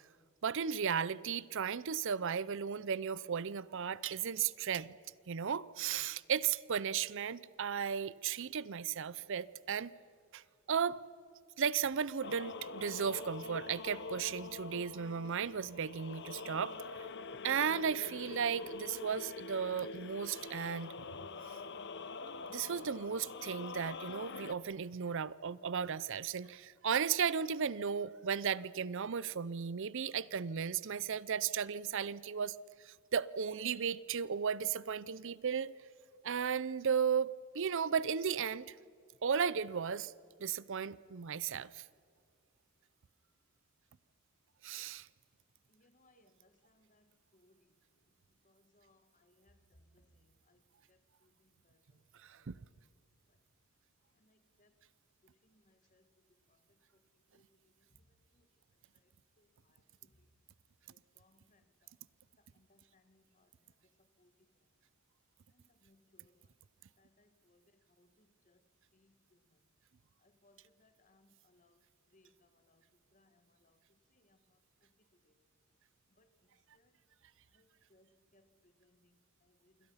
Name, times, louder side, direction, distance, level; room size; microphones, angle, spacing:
voice 1, 0.4-5.0 5.3-9.9 10.3-10.4 10.7-11.0 11.6-17.0 17.4-20.9 21.4-21.6 22.5-35.7 36.2-38.8 39.2-40.1 40.4-41.8 44.6-45.1 52.2-52.5, right 7 dB, 55° right, 0.6 m, -35 dB
sound 1, 12.2-24.5, left 4 dB, 50° left, 1.0 m, -45 dB
voice 2, 45.8-47.0 47.3-47.5 48.7-49.0 49.3-49.5 50.5-50.6 54.6-54.7 55.9-56.0 61.2-61.6 62.7-62.8 63.1-63.2 64.2-64.3 65.8-66.3 67.0-67.6 68.0-68.1 70.4-71.7 72.1-72.3 72.7-72.8 73.1-73.3 77.6-77.7 77.9-78.4, left 2 dB, 35° left, 1.7 m, -68 dB
28.5 x 26.0 x 5.7 m
head